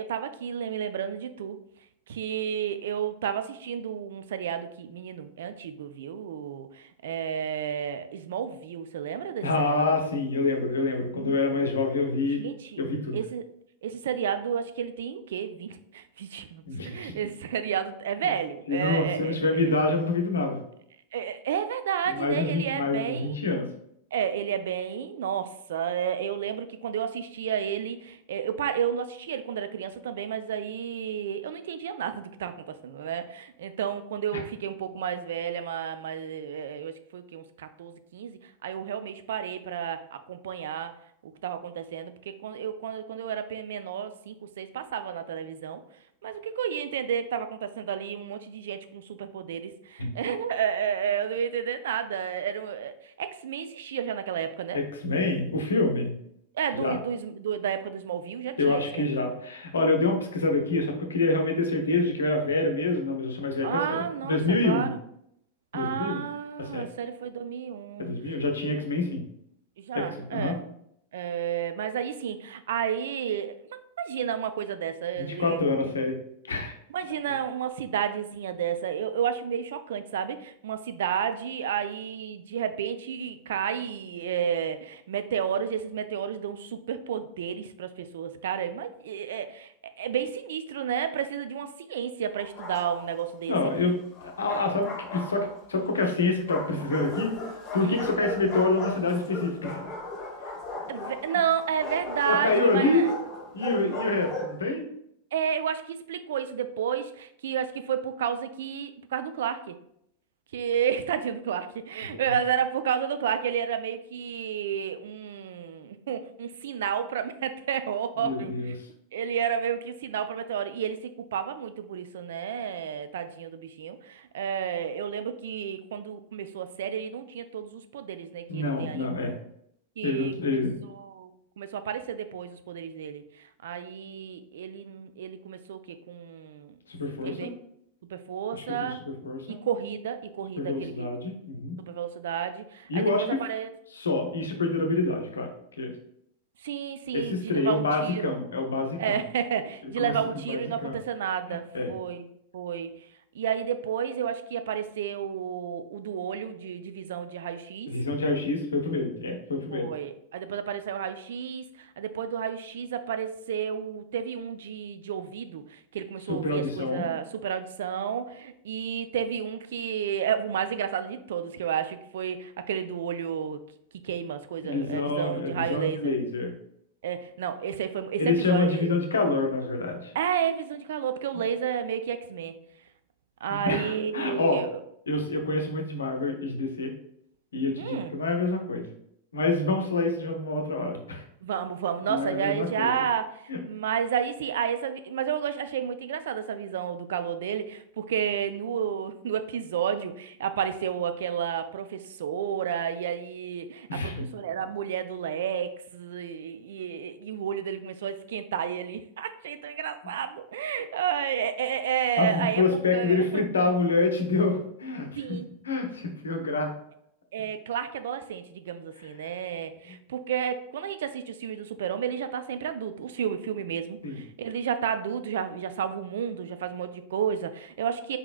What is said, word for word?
Eu tava aqui me lembrando de tu, que eu tava assistindo um seriado que, menino, é antigo, viu? É... Smallville, você lembra desse seriado? Ah, sim, eu lembro, eu lembro. Quando eu era mais jovem eu vi, eu Gente, vi tudo. esse, esse seriado, eu acho que ele tem o quê? vinte, vinte anos. Esse seriado é velho. É, Não, se não é, tiver me idade, eu não duvido nada. é, é verdade, Mais de né? Ele vinte, é mais de bem. vinte anos. É, ele é bem. Nossa, é, eu lembro que quando eu assistia ele. É, eu, pa- eu não assistia ele quando era criança também, mas aí eu não entendia nada do que estava acontecendo, né? Então, quando eu fiquei um pouco mais velha, mas, mas, é, eu acho que foi o quê? Uns catorze, quinze, aí eu realmente parei para acompanhar o que estava acontecendo, porque quando eu, quando, quando eu era pe- menor, cinco, seis, passava na televisão, mas o que, que eu ia entender que estava acontecendo ali? Um monte de gente com superpoderes. É, é, é, eu não ia entender nada. Era, um- X-Men existia já naquela época, né? X-Men, o filme, É, do, já. do, do- da época do Smallville já Eu tinha acho que X-Men. já. Olha, eu dei uma pesquisada aqui, só porque eu queria realmente ter certeza de que eu era velho mesmo. Não, mas eu sou mais velho que você. Ah, nossa, dois mil e um. claro. dois mil e um, a Ah, a série. série foi É dois mil e um. dois mil e um? Já tinha X-Men, sim. X, Já, aham. é. É, mas aí sim, aí. Imagina uma coisa dessa. vinte e quatro anos a série. Imagina uma cidadezinha dessa. Eu, eu acho meio chocante, sabe? Uma cidade, aí de repente cai é, meteoros e esses meteoros dão superpoderes para as pessoas. Cara, é, ma- é- é- é bem sinistro, né? Precisa de uma ciência para estudar um negócio desse. Não, eu. Ah, ah, sabe, que- só que, sabe qual que é a ciência que tá precisando aqui? Por que que só cai esse meteoro numa cidade específica? É ve- Não, é Só verdade, caiu mas. ali e, o- e o resto, não tem? É, eu acho que explicou isso depois, que eu acho que foi por causa que. Por causa do Clark. Que. Tadinho do Clark. Mas era por causa do Clark, ele era meio que um, um sinal para Meu meteoro. Deus. Ele era meio que um sinal para meteoro. E ele se culpava muito por isso, né? Tadinho do bichinho. É, eu lembro que quando começou a série, ele não tinha todos os poderes, né? Que ele tem Não, não, ainda. é. Ele, não- Que ele- começou, começou a aparecer depois os poderes dele. Aí ele, ele começou o quê? Com super super, força, ve- super acho que força super e força, corrida, e super corrida, aquele que velocidade. Uhum. super velocidade. E Aí eu acho depois que aparece. só. E super durabilidade, claro. Porque Sim, sim, esses de três é levar o um basicão. tiro. É o basicão. É, Ele de levar começa um com o tiro e não basicão. acontecer nada. É. Foi, foi. E aí depois eu acho que apareceu o, o do olho de, de visão de raio-x. Visão de raio-x foi o primeiro. É, foi o primeiro. Foi. Aí depois apareceu o raio-x. Aí depois do raio-x apareceu. Teve um de, de ouvido, que ele começou a Super ouvir as audição. coisas, super audição. E teve um que é o mais engraçado de todos, que eu acho, que foi aquele do olho que, que queima as coisas, é, Visão, visão é de raio visão laser. laser. É, não, esse aí foi. Esse Eles chamam de visão episódio. de calor, na verdade. É, é visão de calor, porque o laser é meio que X-Men. Ó, Aí. eu, eu conheço muito de Marvel e de D C e eu te digo que Hum. não é a mesma coisa. Mas vamos falar isso de uma outra hora. Vamos, vamos. Não é Nossa, a já, mesma coisa. já. Mas aí sim, aí essa... vi- mas eu gost- achei muito engraçada essa visão do calor dele, porque no, no episódio apareceu aquela professora, e aí a professora era a mulher do Lex, e, e, e o olho dele começou a esquentar, e ele. Achei tão engraçado. Ai, é, é, é, A- a O época. prospecto dele fritar a mulher te deu, Sim, te deu graça. é, Clark adolescente, digamos assim, né? Porque quando a gente assiste o filme do Super-Homem, ele já tá sempre adulto. O filme, o filme mesmo. Sim. Ele já tá adulto, já, já salva o mundo, já faz um monte de coisa. Eu acho que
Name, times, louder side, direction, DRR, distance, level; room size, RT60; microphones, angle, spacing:
voice 1, 0.0-1.6 2.1-9.8 11.1-11.4 12.3-12.8 13.1-13.4 13.8-19.4 19.7-19.8 21.1-23.4 24.1-32.5 32.8-40.9 41.2-45.8 46.2-54.8 56.5-59.1 63.6-65.0 65.7-68.4 69.8-70.7 71.1-75.8 76.9-93.6 97.8-98.1 100.9-103.1 105.3-109.8 110.5-118.7 119.1-129.1 130.0-131.3 131.6-136.8 137.2-137.5 138.1-139.0 139.5-141.1 141.9-143.7 146.6-148.4 149.0-152.3 152.5-152.9 153.3-157.9 159.7-173.6 174.0-176.1 177.0-178.9 180.1-182.6 183.4-184.8 187.8-188.1 191.4-193.2 193.6-212.6 212.9-213.5 215.2-215.5 217.3-228.2, right 8 dB, 60° right, 10 dB, 0.3 m, -31 dB
voice 2, 9.4-12.4 12.8-13.2 16.7-17.2 18.7-20.6 22.1-23.7 34.3-34.4 50.0-50.1 54.7-56.1 56.7-57.0 58.6-64.9 65.7-66.2 66.6-66.9 68.0-69.2 69.9-70.6 75.2-76.1 76.5-76.7 93.5-93.9 94.2-97.3 97.7-99.9 102.3-103.0 103.5-104.9 112.0-112.1 118.2-118.7 128.5-129.3 130.0-130.8 136.9-137.5 138.5-139.6 140.6-141.8 142.9-143.2 143.9-145.5 145.8-145.9 147.1-149.2 150.0-150.1 150.5-150.9 151.7-151.9 157.9-159.9 166.3-167.1 174.6-176.5 178.2-180.1 183.5-184.6 185.1-186.9 187.5-188.9 189.3-191.2 192.1-192.9 193.5-193.6 203.9-204.3 212.2-215.4 215.6-216.7 219.2-219.3 224.0-224.2, left 3 dB, 70° left, 4 dB, 0.7 m, -27 dB
Bark, 92.3-93.2 94.2-95.8 96.5-104.6, left 2 dB, 35° left, 1.5 m, -37 dB
4.1 x 3.8 x 2.4 m, 0.72 s
figure-of-eight pair, 90°, 0 cm